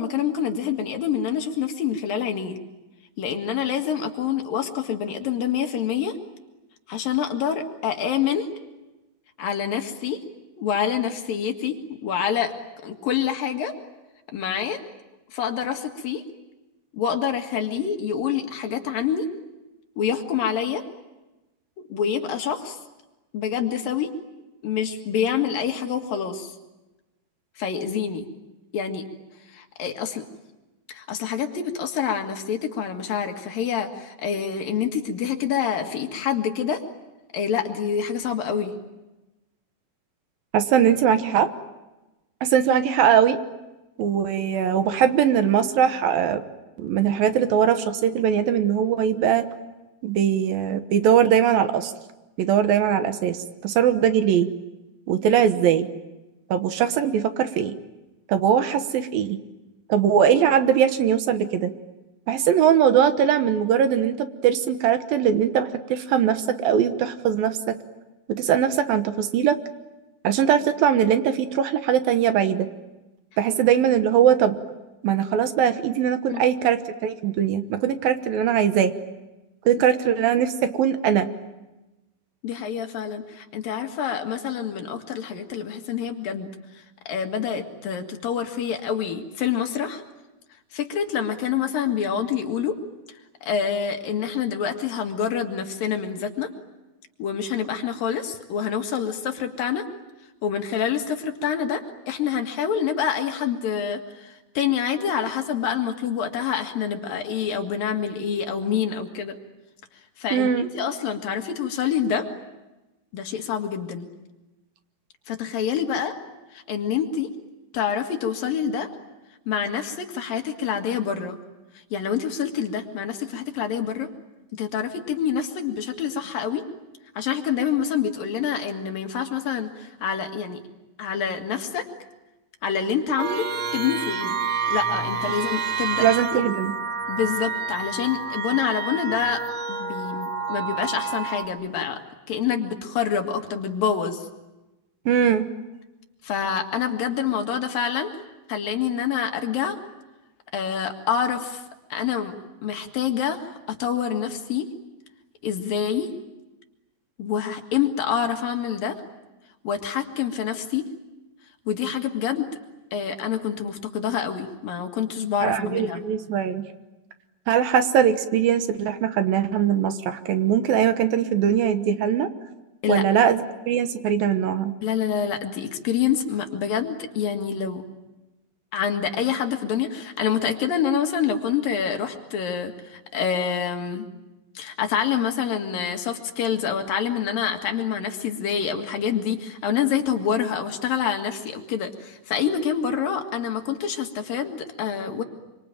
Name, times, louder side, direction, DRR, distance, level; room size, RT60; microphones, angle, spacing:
voice 1, 0.0-2.6 3.2-6.2 6.9-8.5 9.4-10.2 10.6-12.5 12.8-13.8 14.3-14.8 15.3-16.2 16.9-19.3 20.0-20.8 21.8-22.8 23.3-24.1 24.6-26.6 27.6-28.3 28.7-29.1 29.5-30.3 30.9-36.8 37.3-38.7 76.3-76.4 79.7-79.8 82.4-86.5 86.8-90.0 90.7-92.8 93.4-96.5 97.2-99.9 100.4-109.4 110.2-112.3 113.1-114.1 115.3-116.1 116.5-117.3 117.7-118.9 119.5-121.4 121.9-124.1 124.5-126.7 127.2-130.6 131.0-131.9 132.6-133.5 133.7-134.4 134.7-136.4 137.1-139.4 139.7-142.0 142.3-144.3 146.2-148.1 148.5-149.8 150.5-151.6 151.9-152.4 152.6-154.7 155.4-156.1 157.2-159.0 159.6-160.9 161.7-162.5 162.9-166.0 172.8-173.1 174.8-177.8 178.7-184.1 184.6-195.2, left 8 dB, 70° left, 4 dB, 3.5 m, -26 dB
voice 2, 40.5-41.5 42.4-43.4 44.0-46.4 46.8-49.5 50.0-51.9 52.4-54.5 55.1-55.9 56.5-57.8 58.3-59.4 59.9-61.7 62.3-64.2 64.4-67.8 68.3-69.6 70.2-72.7 73.4-74.6 75.0-78.9 79.7-81.3 110.3-110.7 136.0-136.7 145.1-145.5 165.4-166.6 167.5-172.3 172.9-174.7, right 9 dB, 75° right, 10 dB, 2.9 m, -21 dB
sound 1, 133.2-141.5, right 5 dB, 55° right, 2.1 m, -29 dB
26.5 x 25.0 x 9.0 m, 1.0 s
omnidirectional pair, 4.4 m